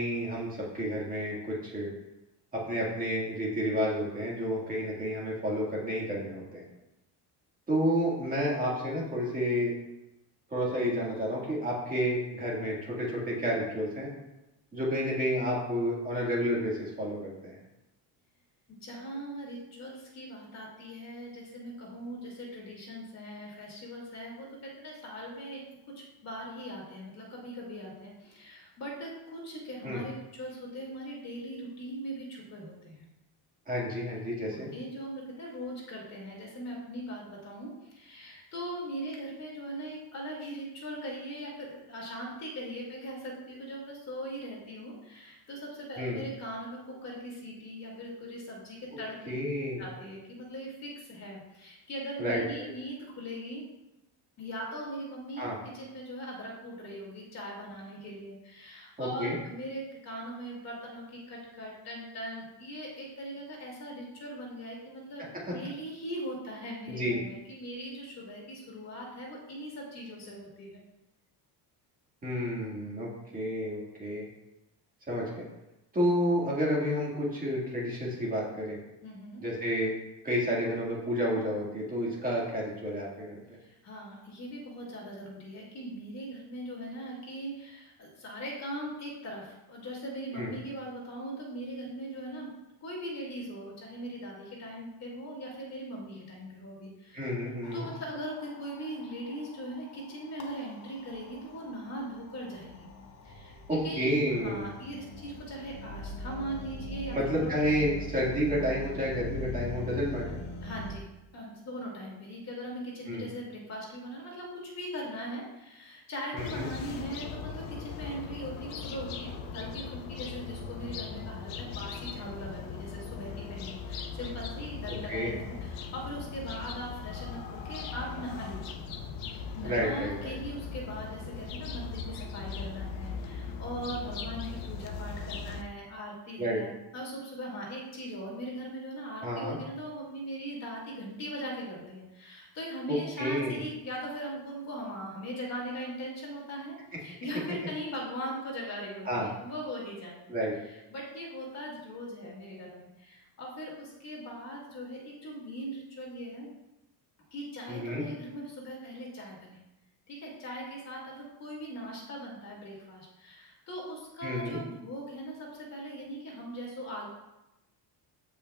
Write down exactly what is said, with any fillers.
हम सबके घर में कुछ अपने-अपने रीति-रिवाज होते हैं जो कहीं न कहीं हमें फॉलो करने ही करने होते हैं। तो मैं आपसे ना थोड़े-से थोड़ा-सा ये जानना चाह रहा हूँ कि आपके घर में छोटे-छोटे क्या रिचुअल्स हैं, जो कहीं न कहीं आप on a regular basis follow करते हैं? जहाँ रिचुअल्स की बात आती है, जैसे मैं कहूँ जैसे ट्रेडिशंस हैं, फेस्टिवल्स हैं, वो तो कहते हैं ना साल में कुछ बार ही आते हैं, मतलब कभी-कभी आते हैं। बट कुछ के हुँ। हमारे रिचुअल्स होते हैं, हमारी डेली रूटीन में भी छुपे होते हैं। हाँ जी, हाँ जी, जैसे? ये जो हम लोग कहते हैं रोज़ करते हैं, जैसे मैं अपनी बात बताऊँ, तो मेरे घर में जो है ना एक अलग ही रिचुअल कहिए या फिर अशांति कहिए, मैं कह सकती हूँ कि जब मैं सो ही रहती हूँ, तो सबसे पहले हुँ। मेरे कानों में कुकर की सीटी या फिर कोई सब्जी के तड़के ओके। आती है कि मतलब ये फिक्स है कि अगर राइट, मेरी राइट। नींद खुलेगी या तो मेरी मम्मी हाँ, किचन में जो है अदरक कूट रही होगी चाय बनाने के लिए ओके। और मेरे क कानों में बर्तनों की खटखट, टन-टन, ये एक तरीके का ऐसा रिचुअल बन गया है कि मतलब डेली ही होता है मेरे जी। घर में कि मेरी जो सुबह की शुरुआत है वो इन्हीं सब चीज़ों से होती है। हुँ, ओके, ओके, समझ गया। तो अगर अभी हम कुछ ट्रेडिशंस की बात करें, हुँ, हुँ। जैसे कई सारे घरों में पूजा-वूजा होती है, तो इसका क्या रिचुअल है आपके घर पे? हाँ, ये भी बहुत ज़्यादा ज़रूरी है कि मेरे घर में जो है ना कि अ, सारे काम एक तरफ और जैसे मेरी हुँ। मम्मी की बात बताऊँ तो मेरे घर में जो है ना कोई भी लेडीज़ हो, चाहे मेरी दादी के टाइम पे हो या फिर मेरी मम्मी के टाइम पे हो अभी। हुँ, हुँ, हुँ, तो हुँ। मतलब अगर कोई कोई भी लेडीज़ जो है ना किचन में अगर एंट्री करेगी तो वो नहा धोकर जाएगी। ओके, क्योंकि हाँ, ये इस चीज़ को चाहे आस्था मान लीजिए या फिर मतलब चाहे सर्दी का टाइम हो, चाहे गर्मी का टाइम हो, डज़न्ट मैटर? हाँ जी, अ, दोनों टाइम पे ही कि अगर हमें किचन में हुँ, जैसे ब्रेकफ़ास्ट भी बनाना मतलब कुछ भी करना है, चाय हुँ, भी हुँ। बनानी है तो मतलब किचन में एंट्री होती है, सुबह उठ के हल्की-फुल्की जैसे जिसको मेरे घर में कहा जाता है बासी झाड़ू लगा ली, जैसे सुबह की पहली सिंपल सी इधर-उधर ओके, टहल के और फिर उसके बाद आप फ्रेशन अप होके आप नहा लीजिए। राइट, नहा राइट, के राइट। ही उसके बाद जैसे कहते हैं ना मंदिर की सफाई करना है और भगवान की पूजा पाठ करना है, आरती है राइट। और सुबह-सुबह हाँ, एक चीज़ और मेरे घर में जो है ना हाँ, आरती हाँ। होती है ना तो मम्मी मेरी दादी घंटी बजा के करती है। तो ये ओके। हमेशा से ही या तो फिर हम उनको हम हमें जगाने का इंटेंशन होता है या फिर कहीं भगवान को जगा रही होती हाँ, है, वो वो ही जाने। राइट। बट ये होता रोज़ है मेरे घर में। और फिर उसके बाद जो है एक जो मेन रिचुअल ये है कि हुँ, चाय तो हुँ। मेरे घर में सुबह पहले चाय बने, ठीक है? चाय के साथ अगर कोई भी नाश्ता बनता है ब्रेकफ़ास्ट, तो हुँ, उसका हुँ। जो भोग है ना सबसे पहले ये नहीं कि हम जैसो आल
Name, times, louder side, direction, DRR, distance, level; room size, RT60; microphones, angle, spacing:
voice 1, 0.0-1.9 2.5-6.6 7.7-9.7 10.5-14.1 14.7-17.6 29.8-30.0 33.7-34.7 46.0-46.2 49.3-49.8 52.2-52.7 55.4-55.6 59.0-59.4 66.9-67.2 72.2-74.3 75.1-75.4 75.9-78.8 79.4-79.9 80.2-83.3 90.3-90.5 97.1-97.9 103.7-104.7 107.1-110.4 113.1-113.2 116.3-116.7 125.1-125.3 129.6-130.4 136.4-136.6 139.2-139.6 142.9-143.6 149.1-149.3 150.3-150.5 157.7-158.0 164.2-164.6, equal, 20° right, -4 dB, 1.8 m, -30 dB
voice 2, 18.7-33.1 34.3-49.3 49.8-53.6 54.4-55.4 55.7-70.8 79.0-79.4 83.6-92.5 92.8-97.4 97.7-102.9 103.2-107.6 110.6-128.8 129.3-150.3 150.6-156.5 157.3-159.6 160.1-167.1, equal, 35° left, -2 dB, 2.3 m, -40 dB
sound 1, 97.6-110.9, left 1 dB, 60° left, 1.5 m, -42 dB
sound 2, 116.4-135.6, left 5 dB, 80° left, 0.9 m, -39 dB
15.0 x 5.6 x 2.4 m, 0.94 s
cardioid pair, 160°, 45 cm